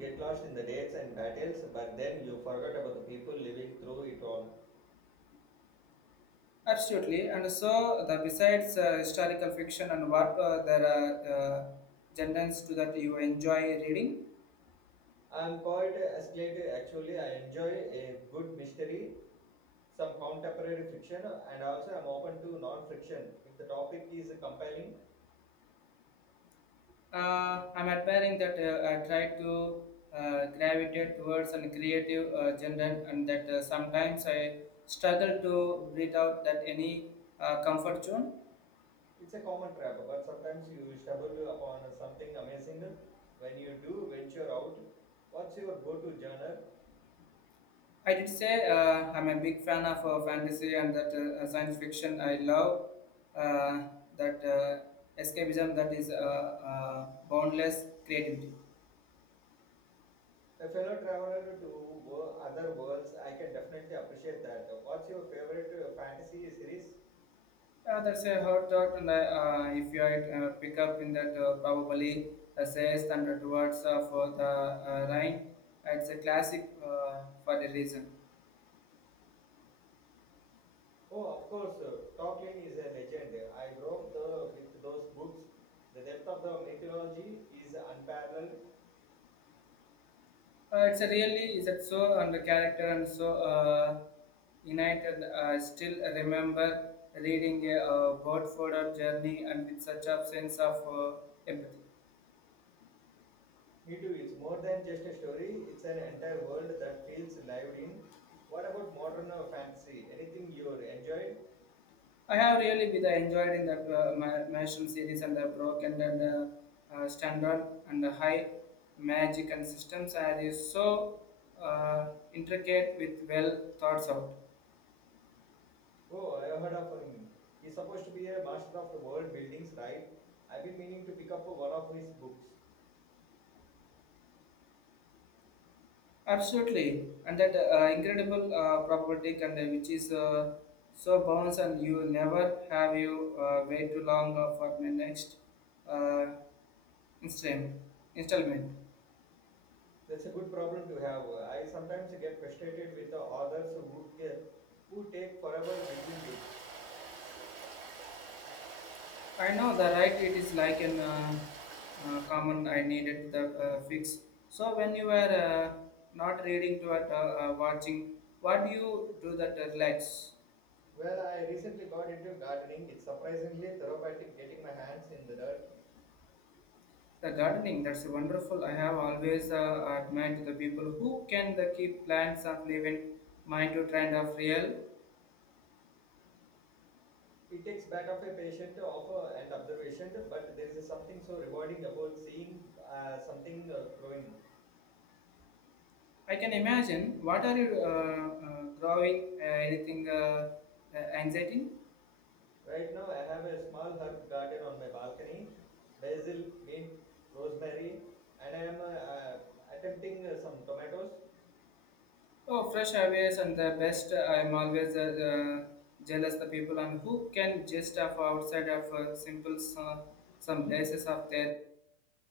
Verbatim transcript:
get lost in the dates and battles, but then you forgot about the people living through it all. Absolutely, and so the besides uh, historical fiction and what uh, there are uh, genres to that you enjoy reading. I'm quite escalated actually. I enjoy a good mystery, some contemporary fiction, and also I'm open to non-fiction if the topic is compelling. Uh, I'm admiring that uh, I try to uh, gravitate towards an creative uh, genre, and that uh, sometimes I struggle to breathe out that any uh, comfort zone. It's a common trap, but sometimes you stumble upon something amazing when you do venture out. What's your go-to genre? I did say uh, I'm a big fan of uh, fantasy and that uh, science fiction. I love uh, that uh, escapism that is uh, uh, boundless creativity. A fellow traveler to wo- other worlds, I can definitely appreciate that. What's your favorite uh, fantasy series? Yeah, that's a hot thought, and uh, if you uh, pick up in that uh, probably the says and the towards of uh, the uh, Rhine, it's a classic uh, for a reason. Oh, of course, uh, Tolkien is a legend. I grew up the, with those books. The depth of the mythology is unparalleled. Uh, it's a really is it so on the character and so uh, united. I still remember reading a uh, Godfather journey and with such a sense of uh, empathy. Me too, it's more than just a story, it's an entire world that feels lived in. What about modern uh, fantasy? Anything you enjoyed? I have really been enjoyed in the uh, Ma- Mansion series and the Broken and the uh, Standard and the High Magic and systems are is so uh, intricate with well thought out. Oh, I have heard of him. He's supposed to be a master of the world buildings, right? I've been meaning to pick up one of his books. Absolutely, and that uh, incredible uh, property and uh, which is uh, so bounce and you never have you uh, wait too long uh, for the next uh, installment. Installment. That's a good problem to have. I sometimes get frustrated with the authors who, ca- who take forever between books. I know the right. It is like an uh, uh, common. I needed the uh, fix. So when you were uh, not reading to it, uh, uh, watching, what do you do that uh, relax? Well, I recently got into gardening. It's surprisingly therapeutic getting my hands in the dirt. The gardening, that's wonderful. I have always uh, admired the people who can the keep plants and living mind to trend of real. It takes back of a patient offer and observation, but there is something so rewarding about seeing uh, something uh, growing. I can imagine. What are you uh, uh, growing? Uh, anything uh, uh, anxiety? Right now, I have a small herb garden on my balcony, basil, mint, rosemary, and I am uh, uh, attempting uh, some tomatoes. Oh, fresh awares and the best. I'm always uh, uh, jealous the people and who can just have outside of uh, simple uh, some places of their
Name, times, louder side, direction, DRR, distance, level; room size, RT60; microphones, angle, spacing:
voice 1, 0.0-4.6 15.3-19.1 20.0-25.0 39.2-43.0 43.4-44.9 45.3-46.6 60.6-66.9 81.1-85.3 85.9-88.6 103.8-108.0 108.5-111.4 126.1-127.3 127.6-130.1 130.5-132.5 150.1-154.4 154.9-156.6 170.9-175.6 187.5-194.4 202.6-205.5 206.0-206.9 207.3-208.0 208.4-211.2, right 1 dB, 10° right, 0 dB, 0.4 m, -41 dB
voice 2, 6.7-11.7 12.2-14.2 27.1-29.8 30.1-34.5 35.0-37.0 37.4-38.3 48.1-52.8 53.3-53.9 54.2-54.8 55.2-57.8 58.1-58.5 67.9-72.3 72.6-75.4 75.8-78.1 90.7-94.0 94.6-96.8 97.1-101.2 101.5-101.7 112.3-116.5 116.9-118.5 119.0-121.1 121.6-122.1 122.3-124.3 136.3-140.5 141.1-145.2 145.9-146.3 147.2-147.8 148.2-148.7 159.4-161.4 162.0-164.2 164.5-165.8 166.1-168.0 168.4-170.3 177.2-183.0 183.5-184.7 196.3-200.5 200.9-201.7 212.5-215.6 216.1-220.0 220.5-221.5, left 6 dB, 55° left, 7 dB, 0.4 m, -32 dB
Stream, 155.6-162.3, right 4 dB, 75° right, 0.8 m, -47 dB
2.2 x 2.1 x 2.9 m, 0.72 s
hypercardioid pair, 110°, 30 cm